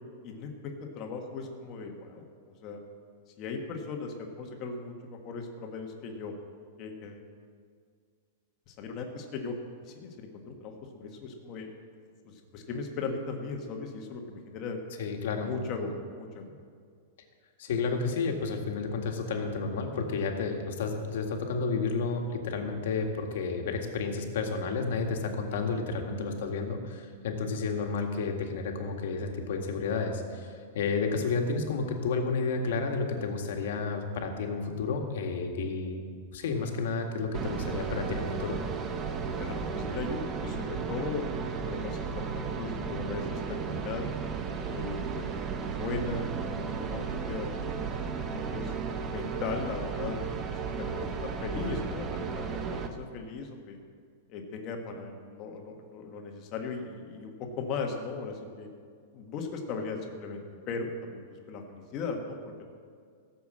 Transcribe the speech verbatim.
Y no encuentran trabajo, es como de, wow, o sea, si hay personas que a lo mejor sacaron mucho mejores promedios que yo, que que salieron antes que yo, y siguen sin encontrar un trabajo sobre eso, es como de, pues pues, ¿qué me espera a mí también?, ¿sabes? Y eso es lo que me genera Sí, claro. mucha duda, mucha duda. Sí, claro que sí, pues, al final de cuentas es totalmente normal, porque ya te lo estás te está tocando vivirlo literalmente, porque ver experiencias personales, nadie te está contando, literalmente lo estás viendo. Entonces, sí es normal que te genere como que ese tipo de inseguridades. Eh, de casualidad, ¿tienes como que tú alguna idea clara de lo que te gustaría para ti en un futuro? Eh, y sí, más que nada, ¿qué es lo que te gustaría para ti en un futuro? Bueno, pues mira, yo yo sobre todo capacitarme a mí mismo, ¿verdad? Esa estabilidad, eh, buena, económica, pues, mental, la verdad, este, al estar feliz, ¿no? Una una cabeza feliz donde, eh, tenga para lo lo lo lo necesario y y un poco más, ¿no? Ahora sí que busco estabilidad simplemente, pero también busco la felicidad, ¿no? Porque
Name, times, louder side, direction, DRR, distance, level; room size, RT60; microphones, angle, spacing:
voice 1, 0.2-2.8 3.4-6.3 6.8-7.2 8.7-9.5 9.8-11.7 12.2-14.8 15.3-16.6 25.5-25.6 39.4-41.2 41.6-44.0 44.7-45.2 45.7-48.7 49.1-50.2 50.8-53.8 54.3-58.7 59.1-62.6, left 4 dB, 25° left, 3 dB, 1.4 m, -38 dB
voice 2, 15.0-15.6 17.6-36.1 36.3-38.6, left 4 dB, 60° left, 3 dB, 1.8 m, -31 dB
sound 1, 37.3-52.9, right 5 dB, 20° right, 0.7 m, -34 dB
16.5 x 7.0 x 7.5 m, 2.1 s
supercardioid pair, 175°, 0 cm